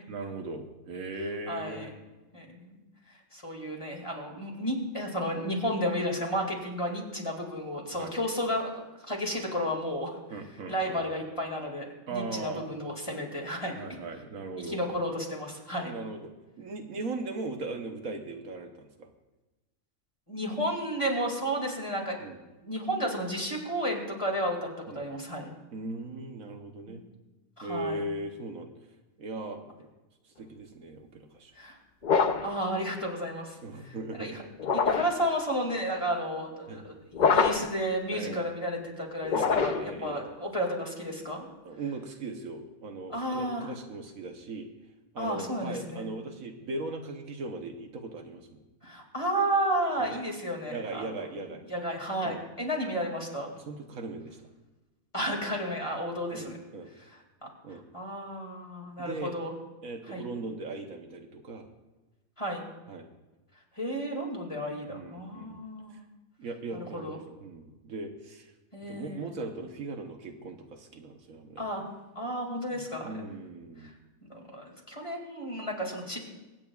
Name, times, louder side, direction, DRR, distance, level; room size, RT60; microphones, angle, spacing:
voice 1, 0.1-1.9 7.9-8.1 10.3-11.0 12.1-12.7 13.7-14.8 15.8-19.1 22.2-22.4 24.9-25.0 25.7-27.0 27.6-28.7 29.2-29.9 30.4-31.5 33.6-34.4 36.7-36.8 38.1-38.4 39.3-40.2 41.6-44.7 45.1-48.6 50.0-50.2 50.7-51.6 52.2-52.4 53.5-54.4 56.3-56.9 57.6-57.8 59.0-59.4 59.8-61.7 62.9-63.1 64.9-65.6 66.4-68.5 68.9-71.7 72.7-73.9, right 2 dB, 70° right, 4 dB, 1.4 m, -39 dB
voice 2, 1.5-1.9 2.3-2.8 3.1-10.2 10.7-13.7 14.6-15.9 20.3-22.2 22.4-24.7 24.9-25.5 26.9-27.0 27.6-28.0 31.5-31.8 32.4-33.6 33.8-34.4 34.8-41.5 43.1-43.7 45.2-46.1 48.8-51.2 51.7-53.5 55.1-56.6 57.1-59.5 60.1-60.2 62.4-62.7 63.7-66.1 66.7-67.2 68.7-69.2 71.6-71.8 72.2-73.3 73.8-73.9 74.3-76.2, equal, 20° left, 0 dB, 2.2 m, -32 dB
sound 1, 32.0-32.6 34.6-35.2 37.1-37.8 39.2-40.0, left 5 dB, 55° left, 0.5 m, -25 dB
24.5 x 9.0 x 2.3 m, 1.1 s
omnidirectional pair, 1.5 m